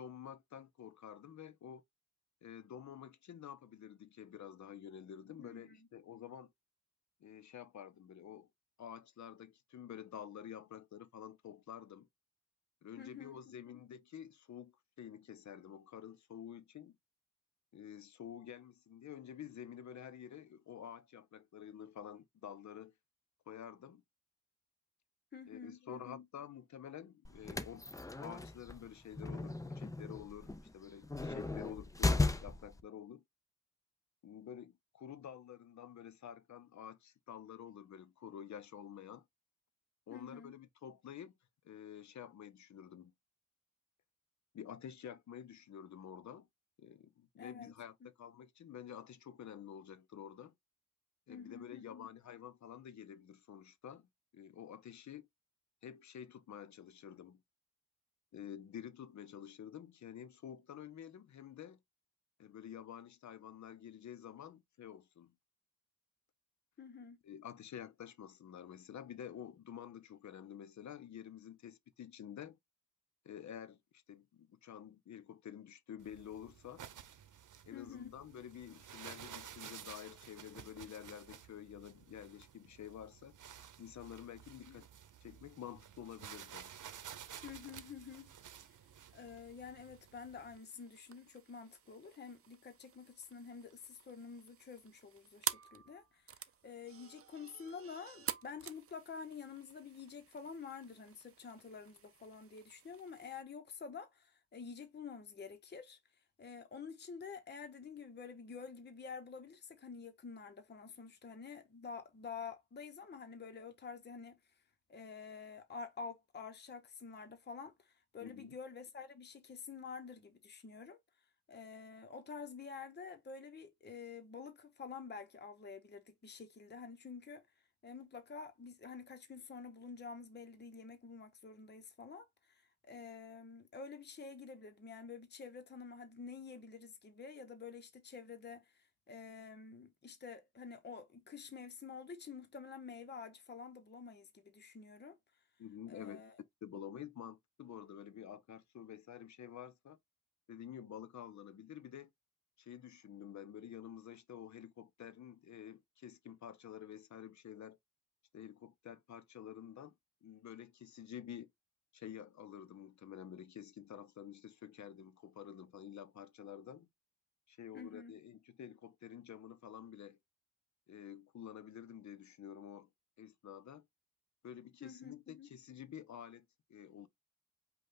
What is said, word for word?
donmaktan korkardım ve o e, donmamak için ne yapabilirdik biraz daha yönelirdim. Hı Böyle hı. işte o zaman e, şey yapardım, böyle o ağaçlardaki tüm böyle dalları, yaprakları falan toplardım. Hı Önce bir hı. o zemindeki soğuk şeyini keserdim. O karın soğuğu için e, soğuğu gelmesin diye önce bir zemini böyle her yere o ağaç yapraklarını falan dalları koyardım. Hı E, hı. Hı Sonra hı. hatta muhtemelen e, o ağaçların böyle şeyleri olur, çiçekleri olur, işte böyle çiçekleri olur, kuru yaprakları olur. Böyle kuru dallarından böyle sarkan ağaç dalları olur, böyle kuru, yaş olmayan. Hı Onları hı. böyle bir toplayıp e, şey yapmayı düşünürdüm. Bir ateş yakmayı düşünürdüm orada. E, Ve biz Evet. hayatta kalmak için bence ateş çok önemli olacaktır orada. Hı E, bir hı. de böyle Hı hı. yabani hayvan falan da gelebilir sonuçta. E, o ateşi hep şey tutmaya çalışırdım. E, diri tutmaya çalışırdım ki hani hem soğuktan ölmeyelim hem de e, böyle yabani işte hayvanlar geleceği zaman şey olsun. Hı hı. E, ateşe yaklaşmasınlar mesela. Bir de o duman da çok önemli mesela. Yerimizin tespiti için de e, eğer işte uçağın, helikopterin düştüğü belli olursa en Hı hı. azından böyle bir nerede düştüğümüze dair çevrede böyle ilerlerde köy ya da yerleşki bir şey varsa insanların belki dikkat çekmek mantıklı olabilirdi. Hı hı. Hı hı. Ee, yani evet, ben de aynısını düşündüm. Çok mantıklı olur. Hem dikkat çekmek açısından hem de ısı sorunumuzu çözmüş oluruz o şekilde. Ee, yiyecek konusunda da bence mutlaka hani yanımızda bir yiyecek falan vardır. Hani sırt çantalarımızda falan diye düşünüyorum ama eğer yoksa da e, yiyecek bulmamız gerekir. Ee, onun için de eğer dediğim gibi böyle bir göl gibi bir yer bulabilirsek hani yakınlarda falan, sonuçta hani da, dağdayız ama hani böyle o tarz hani e, ar, alt aşağı kısımlarda falan Hı böyle bir hı. göl vesaire bir şey kesin vardır gibi düşünüyorum. Ee, o tarz bir yerde böyle bir e, balık falan belki avlayabilirdik bir şekilde. Hani çünkü e, mutlaka biz hani kaç gün sonra bulunacağımız belli değil, yemek bulmak zorundayız falan. Ee, öyle bir şeye girebilirdim. Yani böyle bir çevre tanımı, hadi ne yiyebiliriz gibi, ya da böyle işte çevrede e, işte hani o kış mevsimi olduğu için muhtemelen meyve ağacı falan da bulamayız gibi düşünüyorum. Hı hı, evet, Ee, de bulamayız. Mantıklı bu arada, böyle bir akarsu vesaire bir şey varsa dediğim gibi balık avlanabilir. Bir de şeyi düşündüm ben, böyle yanımıza işte o helikopterin e, keskin parçaları vesaire bir şeyler, işte helikopter parçalarından böyle kesici bir şey alırdım muhtemelen, böyle keskin taraflarını işte sökerdim, koparırdım falan illa parçalardan. Şey hı olur hı, yani, en kötü helikopterin camını falan bile e, kullanabilirdim diye düşünüyorum o esnada. Böyle bir hı hı, hı kesinlikle hı. kesici bir alet e, olur.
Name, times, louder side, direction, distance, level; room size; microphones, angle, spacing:
voice 1, 0.0-1.8 2.4-6.5 7.2-8.5 8.8-12.1 12.8-17.0 17.7-22.9 23.5-24.0 25.5-27.9 28.2-33.2 34.2-39.2 40.1-41.3 41.6-43.1 44.5-46.5 46.8-50.5 51.3-55.3 55.8-57.4 58.3-61.8 62.4-65.3 67.2-72.6 73.2-76.8 77.7-83.4 83.8-84.9 85.2-86.7 118.2-118.5 145.6-146.2 146.6-150.0 150.5-152.1 152.6-157.8 158.3-159.9 160.2-161.5 161.9-166.9 167.5-170.2 170.9-172.9 173.2-173.9 174.4-176.4 176.7-177.1, left 9 dB, 65° left, 0.6 m, -50 dB
voice 2, 5.4-5.8 13.0-13.8 25.3-26.2 40.1-40.5 47.4-47.7 48.0-48.1 51.3-52.1 66.8-67.2 77.7-78.1 84.6-84.8 87.4-88.3 89.1-96.4 96.6-106.0 106.4-114.4 114.9-121.0 121.5-127.4 127.8-145.2 145.9-146.4 167.7-168.1 174.8-175.5, left 5 dB, 35° left, 0.8 m, -49 dB
sound 1, 27.2-32.8, left 3 dB, 10° left, 0.4 m, -37 dB
sound 2, 76.0-90.6, right 9 dB, 80° right, 0.8 m, -53 dB
sound 3, 87.4-103.4, right 8 dB, 50° right, 0.5 m, -50 dB
5.4 x 2.3 x 3.8 m
wide cardioid pair, 160°, 30 cm